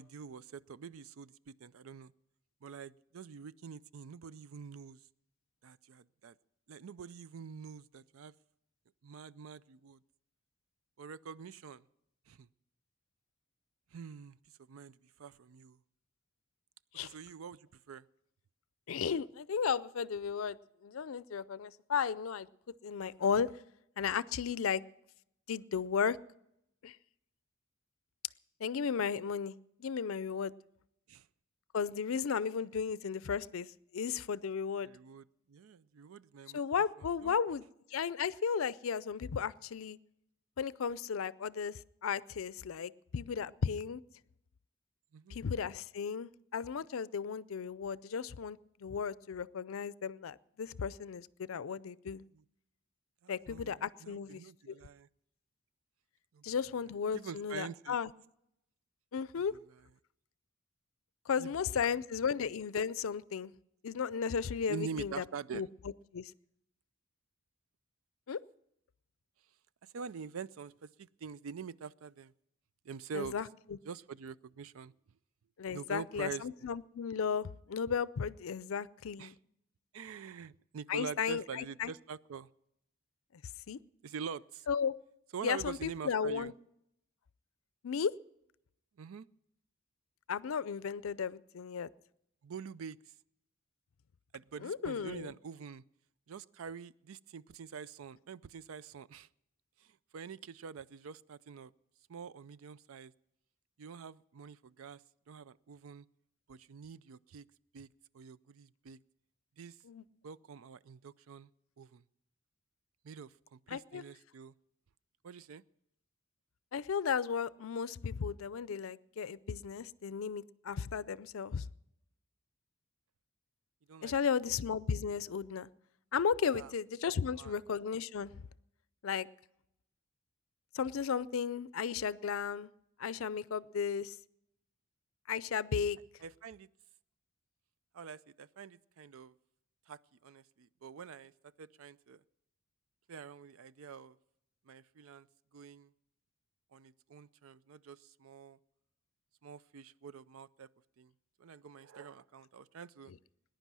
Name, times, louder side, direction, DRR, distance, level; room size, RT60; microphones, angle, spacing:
voice 1, 0.0-2.1 2.6-5.0 5.6-6.4 6.7-8.3 9.0-10.0 11.0-11.8 12.3-12.5 13.9-15.8 16.9-18.0 31.1-31.3 34.8-37.4 45.1-45.4 52.1-52.4 53.2-55.1 56.3-58.0 59.3-59.9 61.3-62.3 64.7-65.7 69.8-72.3 72.8-73.5 73.8-74.9 75.7-76.7 79.2-79.3 79.9-82.5 84.0-84.7 85.3-86.5 89.0-89.3 92.4-93.0 94.3-95.8 96.3-99.3 99.8-101.7 102.1-103.1 103.8-106.1 106.5-107.5 107.7-107.9 108.1-109.0 109.6-109.8 110.2-111.5 111.8-112.0 113.0-114.5 115.2-115.6 123.9-124.4 126.4-126.7 127.3-127.6 136.2-136.7 137.9-139.3 139.9-141.3 141.6-142.2 143.1-144.2 144.7-145.3 145.5-145.9 146.7-148.6 149.4-150.7 151.0-151.1 151.4-153.1, right 6 dB, 85° right, 18 dB, 0.4 m, -46 dB
voice 2, 18.9-20.6 20.8-22.5 22.8-23.5 24.0-24.8 25.5-26.2 26.8-27.0 28.6-29.5 29.8-30.5 31.7-34.9 36.5-40.0 40.6-44.0 45.3-52.2 53.3-54.7 56.4-58.1 59.1-59.5 61.3-63.5 63.8-65.2 65.5-65.7 66.1-66.3 68.3-68.4 73.1-73.5 75.6-79.4 80.9-81.9 83.7-83.8 84.7-84.9 85.4-86.5 87.8-88.1 90.3-91.9 94.6-95.3 109.9-110.0 113.7-114.0 116.7-121.7 124.0-125.7 126.1-128.3 129.0-129.3 130.7-132.7 133.0-134.2 135.3-136.0, left 6 dB, 80° left, 19 dB, 0.5 m, -35 dB
20.0 x 10.5 x 6.1 m, 0.81 s
head